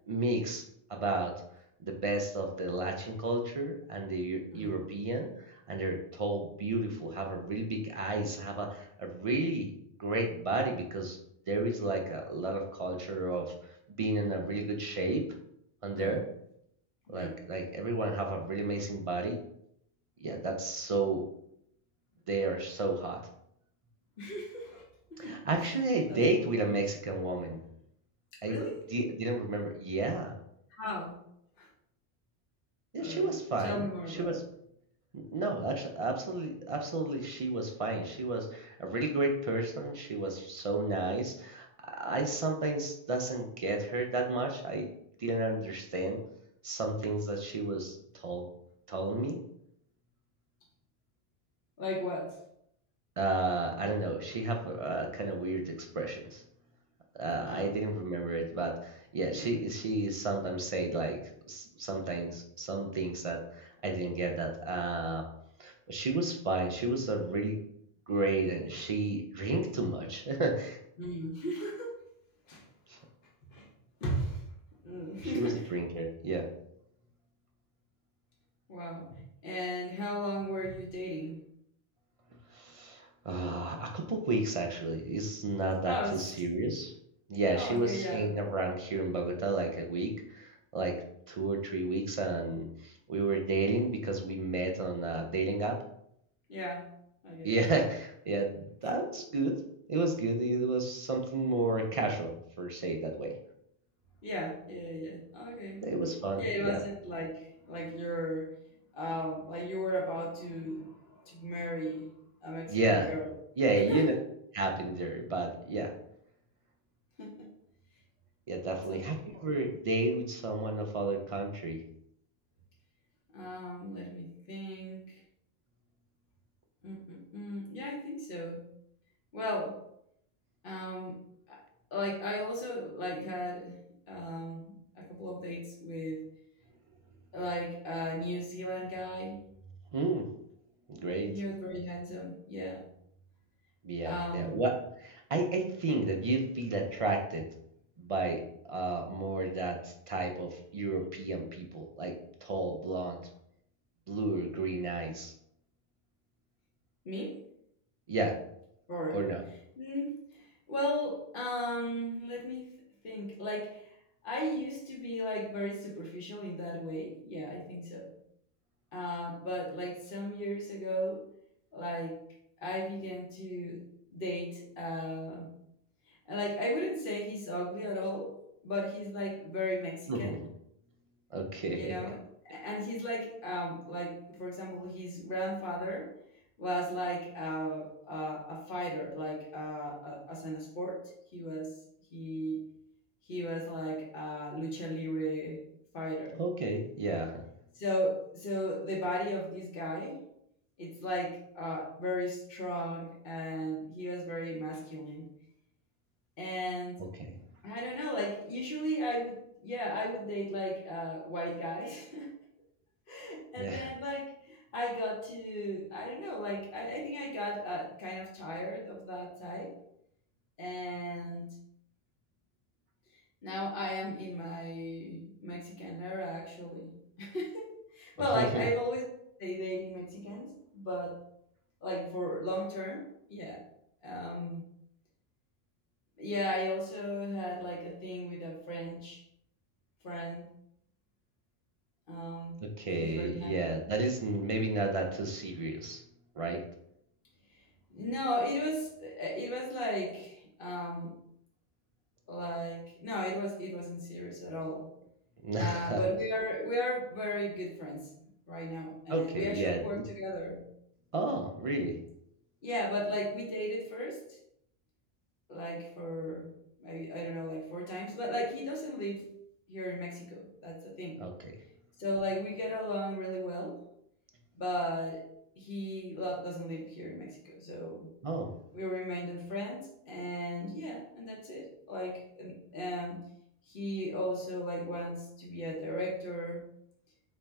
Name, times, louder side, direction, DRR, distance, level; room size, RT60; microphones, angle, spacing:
voice 1, 0.1-0.6 0.9-1.3 1.8-9.7 10.0-11.2 11.5-13.5 14.0-15.2 15.8-16.3 17.1-19.4 20.2-21.3 22.3-23.2 25.2-27.6 28.4-28.6 28.9-30.4 32.9-34.4 35.1-44.9 45.2-46.2 46.6-48.5 48.9-49.4 53.2-56.4 57.1-61.2 61.5-65.2 65.6-67.6 68.1-70.8 72.9-73.0 75.2-76.5 82.5-86.9 87.3-90.9 91.3-95.8 97.4-99.6 99.9-103.4 105.8-106.8 112.7-113.1 113.6-114.1 114.5-115.9 118.5-121.8 139.9-140.2 140.9-141.3 143.8-147.4 148.0-148.4 148.7-152.1 152.4-153.2 154.1-155.3 158.1-158.4 159.1-159.4 180.1-180.4 181.3-182.1 196.4-197.4 207.2-207.3 213.6-213.9 228.3-228.6 242.6-246.0 246.4-246.7 255.4-256.0 259.1-259.8 261.1-262.0 271.2-271.5 278.2-278.5, right 2 dB, 55° right, 3 dB, 0.4 m, -32 dB
voice 2, 4.5-4.8 16.0-16.2 17.1-17.4 24.2-24.8 25.1-25.4 26.1-26.5 28.5-28.8 30.7-31.2 31.6-31.7 33.0-33.3 33.6-34.3 51.8-52.4 57.5-57.7 59.3-59.6 71.0-71.9 72.5-72.7 72.9-73.0 73.5-73.7 74.0-74.4 74.8-75.6 78.7-81.4 85.8-86.3 87.5-88.3 96.5-96.9 97.2-97.5 99.1-99.2 104.2-105.8 106.4-108.5 108.9-112.1 112.4-113.3 113.9-114.2 117.2-117.5 118.7-119.1 123.3-125.2 126.8-128.6 129.3-129.8 130.6-131.2 131.5-131.6 131.9-133.8 134.1-136.2 137.3-139.4 141.2-142.8 144.0-144.6 157.0-157.4 158.9-159.2 159.8-162.7 163.0-163.9 164.2-168.1 168.9-171.2 171.7-172.2 172.6-173.8 174.1-175.5 176.1-178.4 178.6-180.4 181.7-182.2 182.4-186.1 186.6-191.0 191.3-191.7 192.1-192.6 193.3-195.6 195.9-196.4 197.8-200.2 200.8-205.3 206.4-207.0 207.6-212.3 213.1-219.7 220.6-221.5 223.4-226.9 227.2-229.0 229.4-231.2 231.8-233.6 234.0-234.6 236.2-239.2 240.0-240.5 242.1-242.7 243.0-243.6 247.5-247.6 247.9-251.1 252.3-254.9 255.6-258.1 258.5-260.6 262.6-264.4 265.5-266.5 266.8-269.3 269.7-271.2 272.0-273.8 274.6-275.3 275.6-278.1 278.7-283.2 283.7-286.6, equal, 60° left, -3 dB, 0.9 m, -36 dB
4.1 x 2.6 x 3.4 m, 0.73 s
omnidirectional pair, 1.1 m